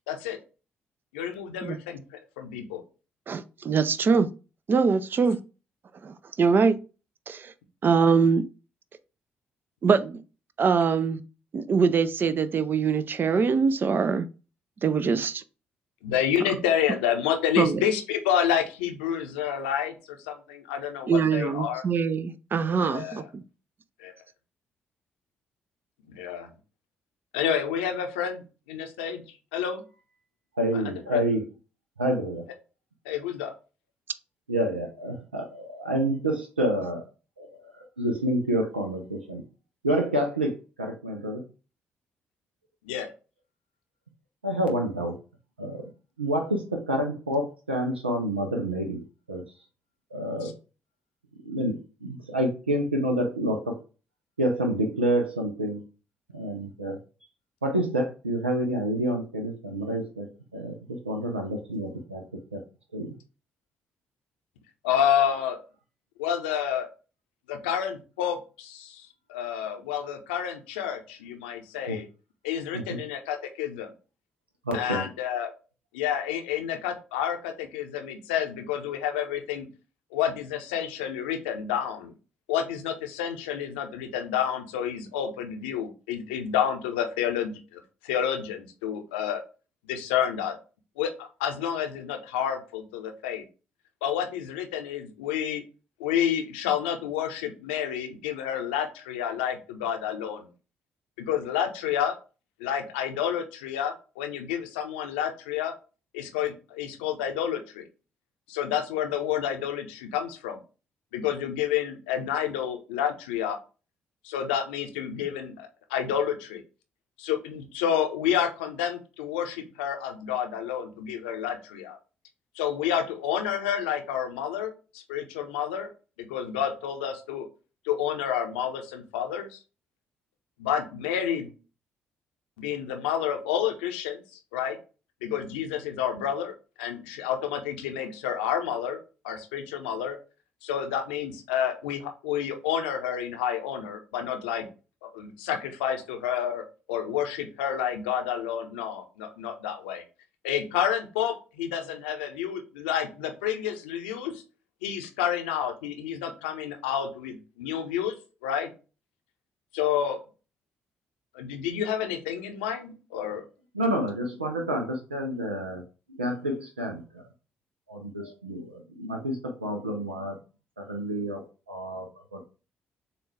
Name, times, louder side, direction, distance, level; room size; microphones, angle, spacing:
voice 1, 0.1-0.4 1.1-2.0 2.4-2.8 16.0-21.8 22.8-23.2 24.0-24.1 26.1-26.5 27.3-29.2 29.5-29.8 31.1-31.2 33.1-33.5 42.8-43.1 50.4-50.5 64.8-65.6 66.2-66.9 67.5-72.0 72.4-73.9 74.7-75.5 75.9-79.7 80.1-82.1 82.5-89.4 89.9-90.6 91.0-93.4 94.0-95.6 96.0-100.5 101.2-102.2 102.6-105.7 106.1-107.9 108.5-110.6 111.1-113.6 114.2-116.6 117.2-122.0 122.6-125.9 126.2-127.5 127.8-129.6 130.6-131.5 132.6-134.2 134.5-134.8 135.2-139.0 139.2-140.2 140.6-144.7 145.0-146.6 146.9-150.0 150.4-154.3 154.8-158.1 158.4-158.7 159.7-160.2 161.3-163.4, left 9 dB, 70° left, 0.7 m, -29 dB
voice 2, 3.3-4.3 4.7-5.4 6.0-6.8 7.3-7.5 7.8-8.4 9.8-10.2 10.6-11.2 11.5-14.3 14.8-15.4 17.6-17.8 21.1-23.4, right 5 dB, 35° right, 0.5 m, -23 dB
voice 3, 30.6-31.5 32.0-32.4 34.5-37.0 37.4-37.5 37.7-39.4 39.8-41.4 44.4-45.2 45.6-45.9 46.2-49.4 50.1-50.5 51.4-53.8 54.4-55.8 56.3-57.0 57.6-62.6 62.9-63.1 71.9-72.0 72.7-73.0 74.6-75.1 163.7-165.8 166.1-167.2 167.9-170.4 170.8-172.5, right 1 dB, 85° right, 0.5 m, -28 dB
6.8 x 2.4 x 3.3 m
figure-of-eight pair, 45°, 6 cm